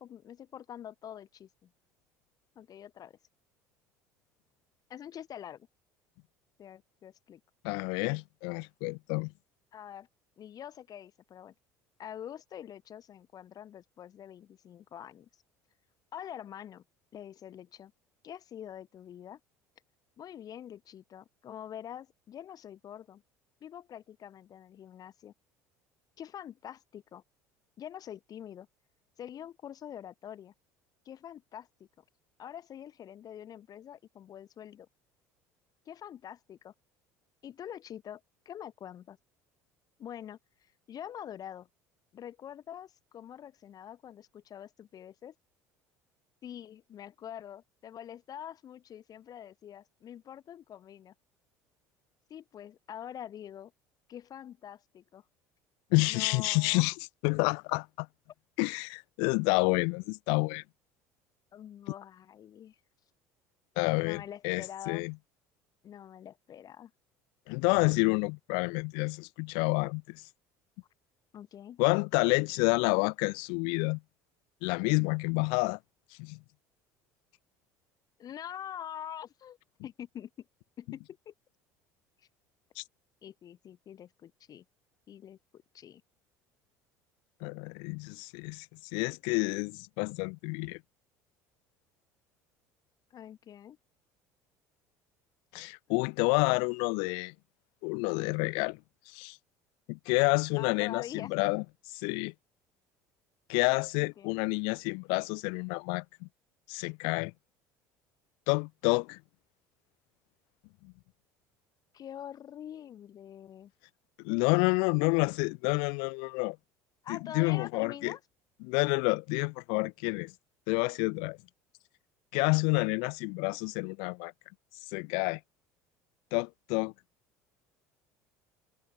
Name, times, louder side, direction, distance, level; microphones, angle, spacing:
voice 1, 0.0-1.7 2.5-3.2 4.9-5.7 6.6-7.4 9.7-10.1 10.4-11.5 12.0-15.3 16.1-16.8 17.1-17.9 18.2-19.4 20.2-23.2 23.6-25.3 26.2-27.2 27.8-28.7 29.2-30.5 31.0-31.7 32.4-34.9 35.8-36.7 37.4-39.2 40.0-41.7 42.1-45.3 46.4-51.1 52.3-53.7 54.1-55.2 56.0-56.9 61.5-62.8 64.0-65.1 65.8-66.9 71.3-71.8 78.2-79.6 79.8-80.3 80.8-81.3 82.2-82.3 83.2-84.6 85.1-86.0 93.1-93.8 96.0-96.1 100.6-101.3 104.0-104.3 111.9-113.7 117.0-118.2 123.0-123.1, left 10 dB, 45° left, 3.1 m, -45 dB
voice 2, 7.6-9.3 55.9-56.9 57.2-58.1 58.6-60.6 63.8-65.1 67.5-70.2 71.8-74.0 74.6-75.8 76.2-76.4 82.8-82.9 87.4-88.7 88.9-90.8 95.5-97.3 97.8-98.8 99.1-99.4 99.9-101.6 101.9-102.3 103.5-106.3 106.7-107.3 108.5-109.2 110.8-110.9 114.2-116.6 117.1-118.1 118.6-120.3 120.7-121.4 122.3-124.3 124.9-125.4 126.3-126.9, left 35 dB, 70° left, 0.4 m, -29 dB
hypercardioid pair, 75°, 9 cm